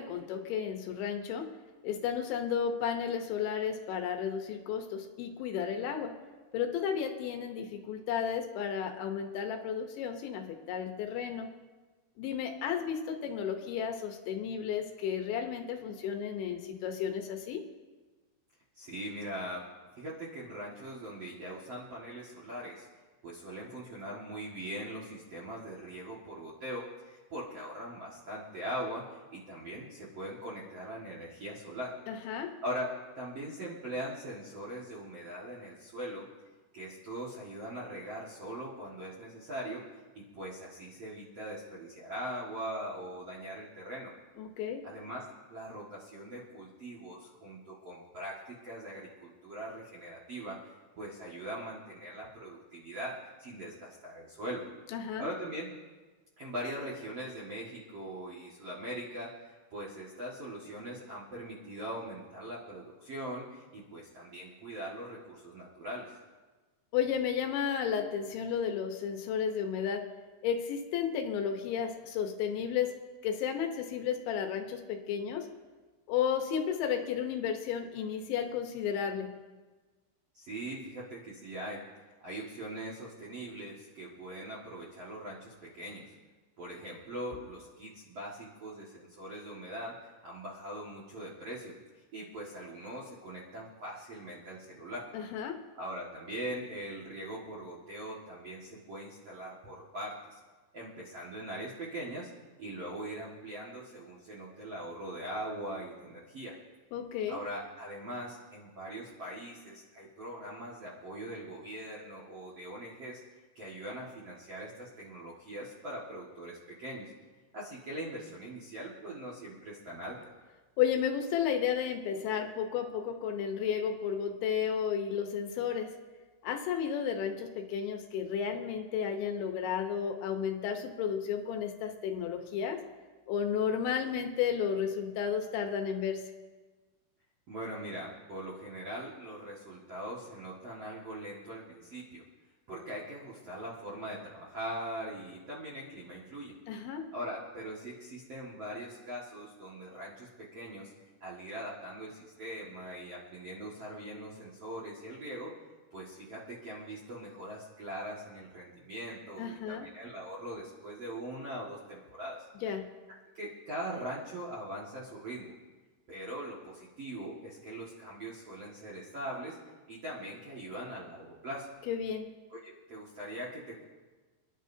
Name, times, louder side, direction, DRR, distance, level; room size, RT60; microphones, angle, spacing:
voice 1, 0.0-1.5 1.8-6.1 6.5-11.5 12.2-17.6 32.1-32.5 44.4-44.9 54.9-55.3 66.9-70.0 70.4-73.0 73.2-75.5 76.1-79.3 95.1-95.6 106.9-107.4 120.8-125.9 126.4-132.8 133.3-136.2 146.7-147.1 159.4-159.9 162.6-162.8 171.9-172.3, left 8 dB, 75° left, 4 dB, 3.2 m, -33 dB
voice 2, 18.8-22.9 23.2-31.9 32.3-36.3 36.7-39.8 40.1-44.1 44.8-50.6 51.0-54.6 55.2-55.7 56.4-66.2 80.3-81.8 82.2-86.1 86.6-90.0 90.2-91.7 92.1-95.1 95.7-100.4 100.7-102.3 102.6-106.5 107.3-113.2 113.6-117.1 117.5-120.3 137.5-142.3 142.7-146.6 147.1-150.9 151.2-155.5 155.9-162.5 163.2-165.5 166.1-169.6 169.9-171.7 172.5-173.8, right 1 dB, 50° right, -5 dB, 1.9 m, -41 dB
29.0 x 11.0 x 2.8 m, 1.3 s
omnidirectional pair, 5.6 m